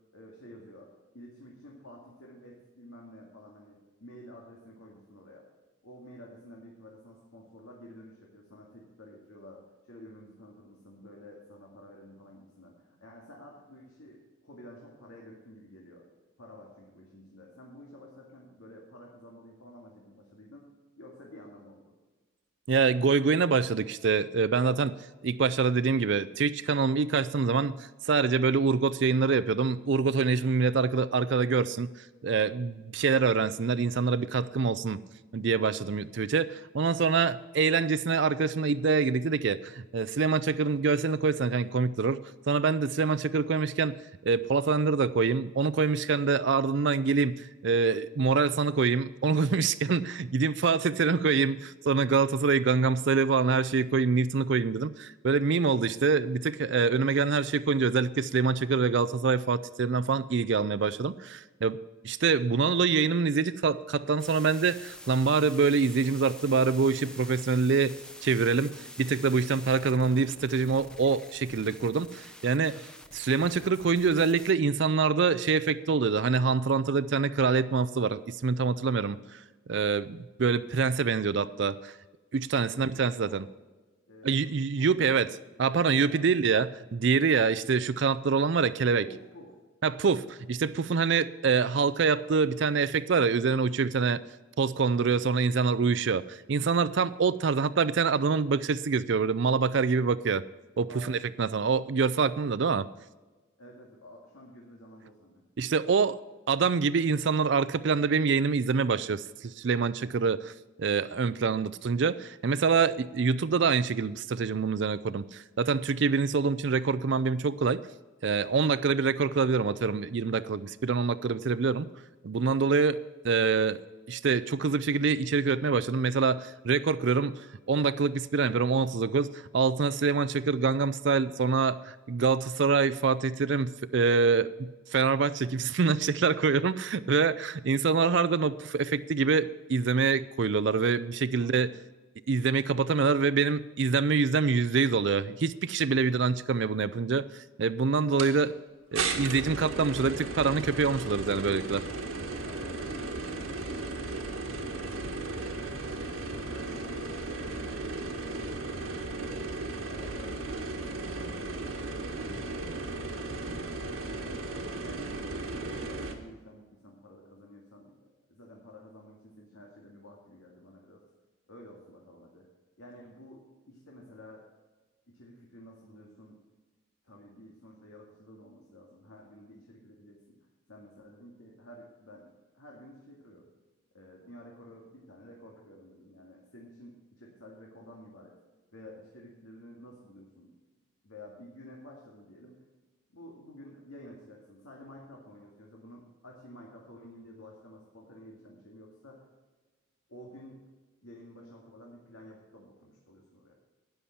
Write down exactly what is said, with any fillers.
e, şey yazıyor. İletişim için Fatih Terim et bilmem ne falan hani mail adresini koymuşsun oraya. O mail adresinden büyük ihtimalle sana sponsorlar geri dönüş yapıyor. Sana teklifler getiriyorlar. Şöyle ürünümüzü tanıtır mısın? Böyle sana para verelim falan gibisinden. Yani sen artık bu işi hobiden çok paraya döktüğün gibi geliyor. Para var çünkü bu işin içinde. Sen bu işe başlarken böyle para kazanmalıyım falan amacıyla başladıydın. Yoksa bir anda mı oldu? Ya goy goyuna başladık işte. Ben zaten ilk başlarda dediğim gibi Twitch kanalımı ilk açtığım zaman sadece böyle Urgot yayınları yapıyordum. Urgot oynayışımı millet arkada, arkada görsün, bir şeyler öğrensinler, insanlara bir katkım olsun diye başladım Twitch'e. Ondan sonra eğlencesine arkadaşımla iddiaya girdik. Dedi ki Süleyman Çakır'ın görselini koysan hani komik durur. Sonra ben de Süleyman Çakır'ı koymuşken Polat Alemdar'ı da koyayım. Onu koymuşken de ardından geleyim Moral San'ı koyayım. Onu koymuşken gideyim Fatih Terim'i koyayım. Sonra Galatasaray Gangnam Style'ı falan her şeyi koyayım, Newton'u koyayım dedim. Böyle meme oldu işte. Bir tık e, önüme gelen her şeyi koyunca özellikle Süleyman Çakır ve Galatasaray Fatih Terim'den falan ilgi almaya başladım. Ya işte bundan dolayı yayınımın izleyici katlarından sonra ben de lan bari böyle izleyicimiz arttı, bari bu işi profesyonelliğe çevirelim. Bir tık da bu işten para kazanalım deyip stratejimi o, o şekilde kurdum. Yani Süleyman Çakır'ı koyunca özellikle insanlarda şey efekti oluyordu. Hani Hunter Hunter'da bir tane kraliyet mafsı var. İsmini tam hatırlamıyorum. Ee, böyle prense benziyordu hatta. Üç tanesinden bir tanesi zaten. Yuppie evet. Ha pardon Yuppie değildi ya. Diğeri ya işte şu kanatları olan var ya kelebek. Ha Puff. İşte Puff'un hani e, halka yaptığı bir tane efekt var ya üzerine uçuyor bir tane toz konduruyor sonra insanlar uyuşuyor. İnsanlar tam o tarzda hatta bir tane adamın bakış açısı gözüküyor böyle mala bakar gibi bakıyor. O Puff'un efektinden sonra. O görsel aklımda değil mi? Evet evet. Şu an gözüme canlandı. İşte o adam gibi insanlar arka planda benim yayınımı izlemeye başlıyor. Süleyman Çakır'ı e, ön planında tutunca. E mesela YouTube'da da aynı şekilde bir stratejimi bunun üzerine kurdum. Zaten Türkiye birincisi olduğum için rekor kırmam benim çok kolay. E, on dakikada bir rekor kırabiliyorum atıyorum. yirmi dakikalık bir speedrun on dakikada bitirebiliyorum. Bundan dolayı e, işte çok hızlı bir şekilde içerik üretmeye başladım. Mesela rekor kırıyorum. on dakikalık bir speedrun yapıyorum. on otuz dokuz. Altına Süleyman Çakır, Gangnam Style, sonra Galatasaray, Fatih Terim, e, Fenerbahçe gibisinden şeyler koyuyorum. Ve insanlar harbiden o puf efekti gibi izlemeye koyuyorlar ve bir şekilde izlemeyi kapatamıyorlar ve benim izlenme yüzdem yüzde yüz oluyor. Hiçbir kişi bile videodan çıkamıyor bunu yapınca. E, bundan dolayı da e, izleyicim katlanmış oluyor. Bir tık paranın köpeği olmuş oluruz yani böylelikle. Yani bu işte mesela içerik fikrini nasıl buluyorsun? Tabii bir sonuçta yaratıcılığın olması lazım. Her gün bir içerik üreteceksin. Sen mesela dedin ki her ben her gün şey kırıyorum. E, dünya rekoru bir tane rekor kırıyorum dedim. Yani senin için içerik sadece rekordan mı ibaret? Veya içeriklerini nasıl buluyorsun? Veya bir güne başladın diyelim. Bu bugün yayın açacaksın. Sadece Minecraft oynuyorsun. Yoksa bunu açayım Minecraft oynayayım diye doğaçlama spontane gelişen bir şey mi? Yoksa o gün yayının başlatmadan bir plan yapıp da oturmuş oluyorsun oraya.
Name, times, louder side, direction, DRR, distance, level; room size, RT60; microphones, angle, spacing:
voice 1, 0.1-5.5 5.8-16.1 16.4-20.7 21.0-21.9 82.7-83.4 84.1-85.3 86.1-86.5 89.0-89.5 94.9-95.2 100.9-101.2 103.6-105.4 141.4-141.8 148.0-148.5 152.4-155.1 155.4-159.6 159.9-164.4 164.8-165.1 165.7-171.0 171.5-172.5 172.8-174.5 175.1-176.4 177.0-180.4 180.7-183.5 183.9-188.4 188.7-190.5 191.0-192.6 193.1-199.3 200.1-200.6 201.0-203.5, left 1 dB, 85° left, -2 dB, 2.2 m, -51 dB
voice 2, 22.7-31.9 32.2-35.0 35.3-42.2 42.5-44.0 44.2-61.8 62.0-72.8 73.1-79.4 79.7-81.9 82.3-83.4 84.2-85.3 85.6-89.1 89.8-94.2 94.6-100.4 100.8-102.9 105.6-106.2 106.5-110.5 110.8-117.8 118.2-121.9 122.2-123.0 123.2-123.8 124.1-141.7 142.3-147.3 147.6-148.5 148.9-151.8, right 5 dB, 55° right, 16 dB, 0.4 m, -25 dB
sound 1, 64.2-74.5, left 1 dB, 5° left, 0.6 m, -47 dB
sound 2, 148.2-148.3 148.9-166.1, right 2 dB, 85° right, 1.6 m, -35 dB
12.5 x 10.0 x 4.3 m, 1.2 s
head